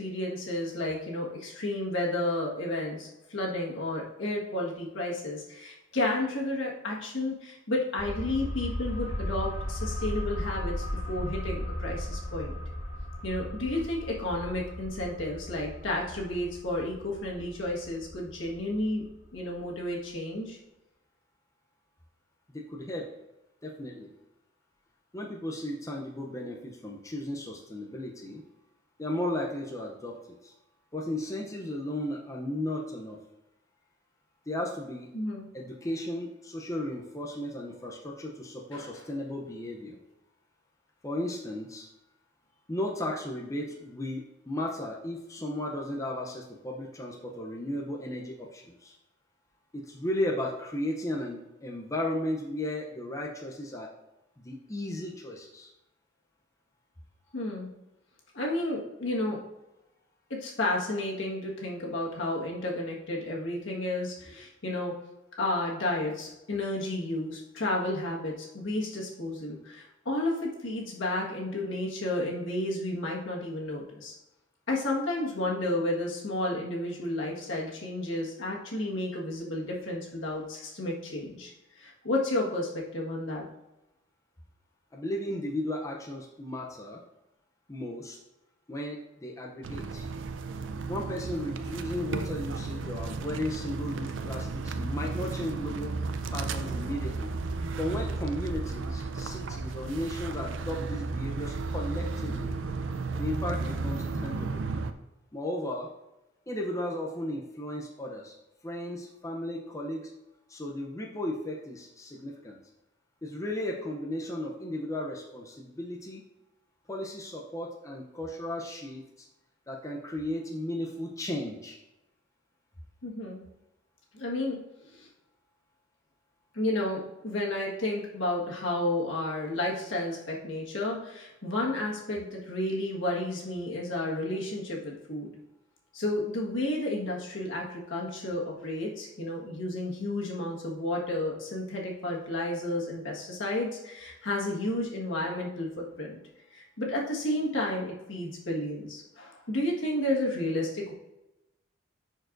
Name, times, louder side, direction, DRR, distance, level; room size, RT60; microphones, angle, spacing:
voice 1, 0.0-10.7 11.1-12.6 13.2-19.0 19.3-20.6 35.1-35.5 38.7-38.9 57.3-57.7 58.3-59.4 60.3-65.0 65.4-74.1 74.7-81.5 81.8-83.4 123.0-123.4 124.1-124.6 124.9-125.1 126.5-135.3 135.9-146.2 146.5-150.9, left 1 dB, 75° left, -3 dB, 1.6 m, -32 dB
sound 1, 8.0-19.4 19.6-19.7, left 1 dB, 35° left, 1.2 m, -36 dB
voice 2, 22.5-23.1 23.6-24.1 25.1-28.4 29.0-30.5 30.9-33.2 34.5-35.1 35.5-40.0 41.0-41.9 42.7-49.0 49.7-53.9 54.4-55.7 84.9-87.0 87.7-88.2 88.7-90.1 90.9-96.0 96.3-97.3 97.8-102.5 103.2-104.6 105.3-105.9 106.5-108.3 108.6-110.2 110.5-112.6 113.2-116.2 116.9-119.3 119.7-121.8, left 1 dB, 15° left, -1 dB, 0.6 m, -35 dB
sound 2, 89.6-104.9, right 3 dB, 70° right, 0.5 m, -34 dB
10.5 x 4.6 x 2.6 m, 0.95 s
head